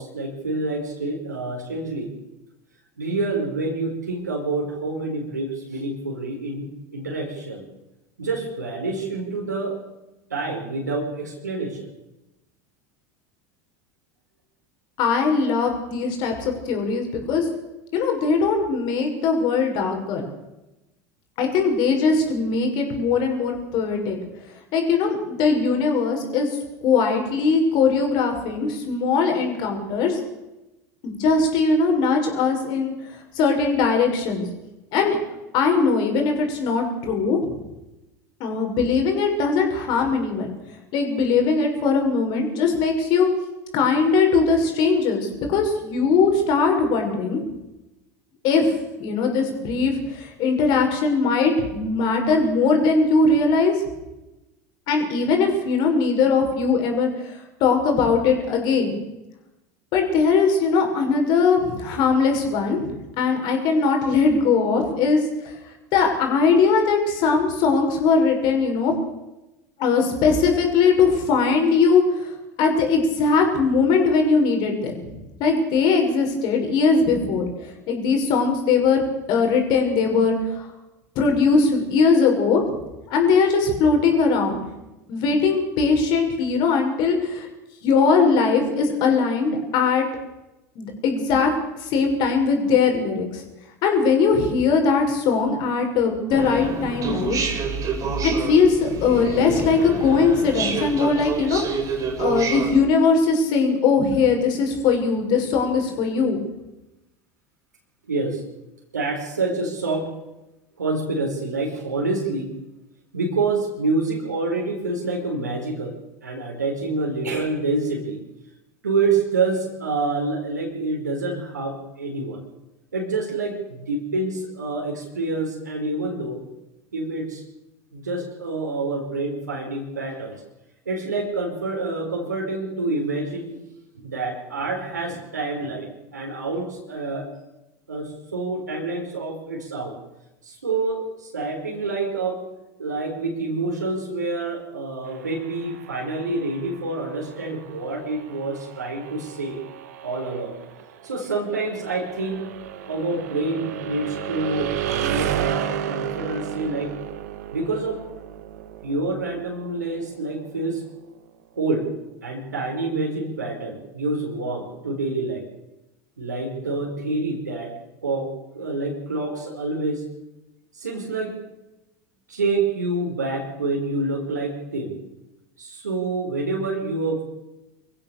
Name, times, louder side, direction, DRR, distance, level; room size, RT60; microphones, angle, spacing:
voice 1, 0.0-2.1 3.0-6.7 6.9-7.6 8.2-9.8 10.3-11.9 108.1-108.4 108.9-110.1 110.8-112.5 113.1-115.9 116.2-118.2 118.8-122.4 122.9-126.4 126.9-127.4 127.9-130.4 130.9-133.6 133.9-137.3 137.9-140.0 140.4-142.4 142.8-149.6 150.0-150.6 151.0-152.4 152.9-156.9 157.5-158.0 158.8-160.8 161.5-161.9 162.2-165.5 166.2-167.7 168.0-170.1 170.7-171.4 172.3-174.9 175.6-177.2, right 3 dB, 85° right, 0 dB, 4.4 m, -27 dB
voice 2, 15.0-17.5 17.9-20.2 21.4-24.2 24.7-30.2 31.0-34.5 34.9-35.2 35.5-37.6 38.4-40.5 40.9-43.3 43.7-47.4 48.4-48.7 49.0-53.8 54.9-59.0 59.9-68.9 69.8-80.7 81.1-82.6 83.1-84.6 85.1-87.5 87.8-90.1 90.7-91.5 91.8-93.4 93.8-97.4 98.2-106.4, left 4 dB, 55° left, 3 dB, 6.4 m, -20 dB
sound 1, 96.3-102.8, right 4 dB, 35° right, 5.2 m, -28 dB
sound 2, 145.1-160.9, right 11 dB, 70° right, 1.6 m, -33 dB
25.0 x 15.5 x 7.0 m, 0.97 s
hypercardioid pair, 80°, 9 cm